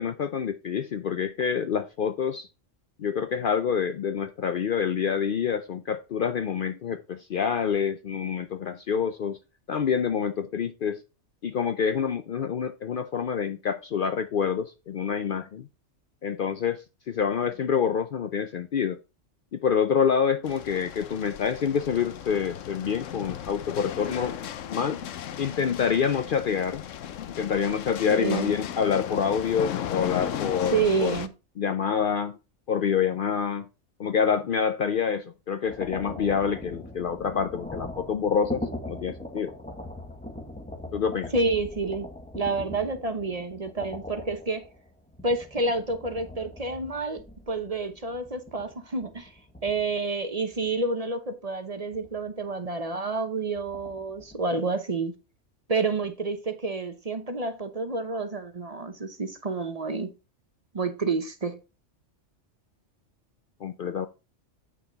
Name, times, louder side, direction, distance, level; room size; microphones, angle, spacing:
voice 1, 0.0-2.5 3.0-9.4 9.7-11.0 11.4-15.7 16.2-19.0 19.5-24.4 24.7-25.0 25.4-26.8 27.3-31.2 31.6-32.4 32.7-33.6 34.0-39.5 40.9-41.3 63.6-64.1, left 7 dB, 55° left, 0.6 m, -27 dB
sound 1, 20.4-31.3, left 10 dB, 85° left, 1.1 m, -35 dB
voice 2, 28.1-28.5 30.7-31.3 41.3-42.1 42.3-44.6 45.2-47.2 47.5-49.3 49.6-55.1 55.7-60.1 60.7-61.6, right 3 dB, 35° right, 0.9 m, -29 dB
sound 2, 35.7-50.1 50.5-50.8 51.9-52.5 53.5-54.4, left 1 dB, 5° left, 1.1 m, -41 dB
8.6 x 5.8 x 3.9 m
omnidirectional pair, 1.3 m